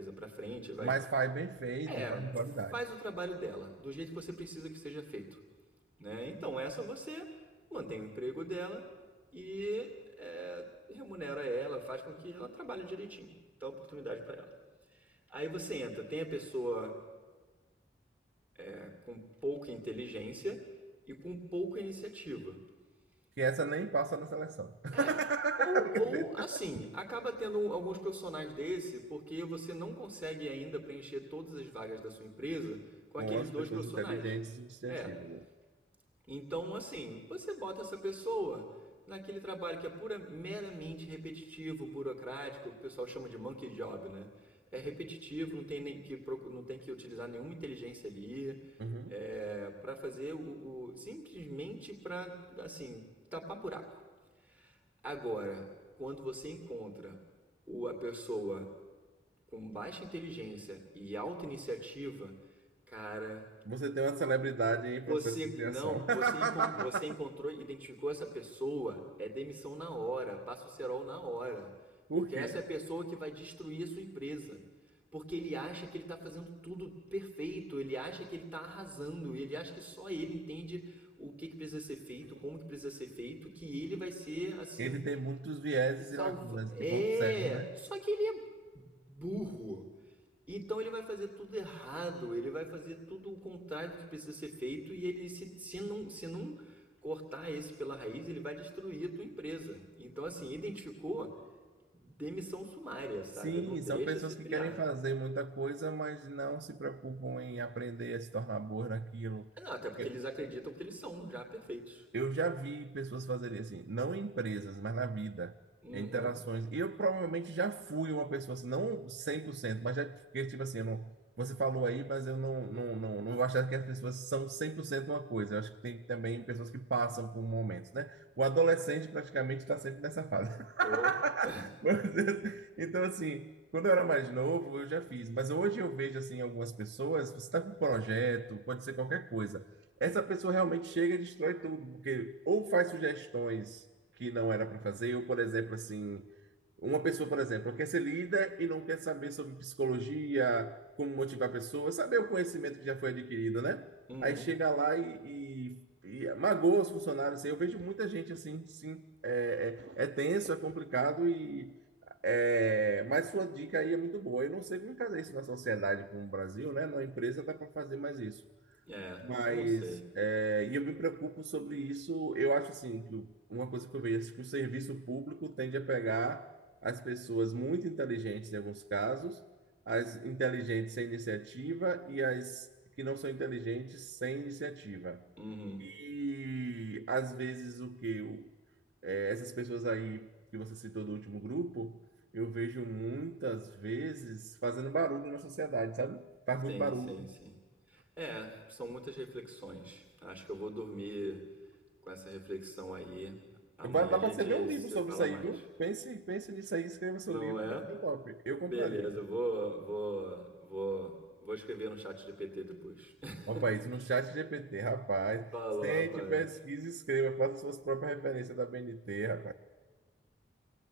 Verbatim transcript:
para frente. Vai... Mas faz bem feito, é, né? Qualidade. Faz o trabalho dela, do jeito que você precisa que seja feito. Né? Então, essa você mantém o emprego dela e é, remunera ela, faz com que ela trabalhe direitinho, dá oportunidade para ela. Aí você entra, tem a pessoa é, com pouca inteligência e com pouca iniciativa. Que essa nem passa na seleção. É, ou, ou, assim, acaba tendo alguns profissionais desse, porque você não consegue ainda preencher todas as vagas da sua empresa com aqueles dois profissionais. É. Então, assim, você bota essa pessoa naquele trabalho que é pura, meramente repetitivo, burocrático, o pessoal chama de monkey job, né? É repetitivo, não tem, nem que, não tem que utilizar nenhuma inteligência ali, uhum. é, para fazer o, o simplesmente para, assim, tapar buraco. Agora, quando você encontra o, a pessoa com baixa inteligência e alta iniciativa, cara... Você tem uma celebridade em processo de criação. Não, você, você encontrou e identificou essa pessoa, é demissão na hora, passa o cerol na hora. Porque essa é a pessoa que vai destruir a sua empresa. Porque ele acha que ele está fazendo tudo perfeito, ele acha que ele está arrasando, ele acha que só ele entende o que, que precisa ser feito, como que precisa ser feito, que ele vai ser assim... Ele tem muitos vieses e lacunas. É, consegue, né? Só que ele é burro. Então ele vai fazer tudo errado, ele vai fazer tudo o contrário do que precisa ser feito e ele, se, se, não, se não cortar esse pela raiz, ele vai destruir a tua empresa. Então, assim, identificou... demissão sumária, sabe? Sim, são pessoas que querem fazer muita coisa, mas não se preocupam em aprender a se tornar boas naquilo. Não, até porque eles acreditam que eles são já perfeitos. Eu já vi pessoas fazerem assim, não em empresas, mas na vida, uhum. em interações. E eu provavelmente já fui uma pessoa assim, não cem por cento, mas já fiquei tipo assim, eu não, você falou aí, mas eu não, não, não, não vou achar que as pessoas são cem por cento uma coisa. Eu acho que tem também pessoas que passam por momentos, né? O adolescente praticamente está sempre nessa fase. Então, assim, quando eu era mais novo, eu já fiz. Mas hoje eu vejo, assim, algumas pessoas, você está com um projeto, pode ser qualquer coisa. Essa pessoa realmente chega e destrói tudo, porque ou faz sugestões que não era para fazer, ou, por exemplo, assim... Uma pessoa, por exemplo, quer ser líder e não quer saber sobre psicologia, como motivar pessoas, saber o conhecimento que já foi adquirido, né? Uhum. Aí chega lá e, e, e magoa os funcionários. Assim. Eu vejo muita gente assim, sim, é, é, é tenso, é complicado, e, é, mas sua dica aí é muito boa. Eu não sei como fazer isso na sociedade como o Brasil, né? Na empresa dá para fazer mais isso. É, mas é, e eu me preocupo sobre isso. Eu acho assim, que uma coisa que eu vejo é que o serviço público tende a pegar as pessoas muito inteligentes em alguns casos, as inteligentes sem iniciativa e as que não são inteligentes sem iniciativa. Uhum. E às vezes o que é, essas pessoas aí que você citou do último grupo, eu vejo muitas vezes fazendo barulho na sociedade, sabe? Faz muito sim, barulho. Sim, sim. É, são muitas reflexões. Acho que eu vou dormir com essa reflexão aí. Vai dar para você ler um livro sobre isso aí, viu? Pense, pense nisso aí e escreva seu não livro. É? Top. Eu compraria. Beleza, eu vou, vou, vou, vou escrever no chat G P T depois. Opa, isso no chat G P T, rapaz. Falou, Sente, rapaz. Pesquise e escreva, faça suas próprias referências da B N T, rapaz.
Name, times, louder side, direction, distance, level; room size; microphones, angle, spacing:
voice 1, 0.0-0.9 1.9-2.3 2.7-5.4 6.0-7.3 7.7-8.8 9.3-14.5 14.9-16.9 18.6-20.6 21.1-22.6 24.9-25.2 25.6-32.8 33.1-34.4 34.9-35.1 36.3-38.6 39.1-48.8 49.1-53.0 53.3-54.0 54.5-54.8 55.0-55.7 56.0-57.2 57.7-58.7 59.5-62.3 62.9-63.4 65.1-71.7 72.1-74.6 75.1-85.0 86.2-88.4 88.7-89.8 90.5-101.3 102.0-104.8 109.6-112.0 115.8-116.3 130.8-131.1 131.4-131.6 154.1-154.5 168.9-170.0 185.4-185.8 196.7-197.6 197.9-201.4 202.0-203.4 203.8-205.5 207.3-207.8 208.7-211.2 211.4-213.6 215.5-216.5, right 1 dB, 10° right, 2.5 m, -40 dB
voice 2, 0.8-2.7 23.4-26.3 33.2-35.4 48.8-49.1 63.7-67.1 72.1-72.6 84.8-87.7 103.4-109.5 110.0-110.1 112.1-115.5 115.9-121.1 121.4-139.6 140.0-143.9 144.2-146.3 146.8-153.9 154.2-161.8 162.2-168.4 169.2-176.5 176.8-179.4 179.9-182.7 183.0-185.3 185.8-188.5 189.0-191.9 192.3-197.3 203.8-209.1 213.5-215.5 215.8-219.5, right 4 dB, 80° right, 0.6 m, -34 dB
25.5 x 18.5 x 9.0 m
head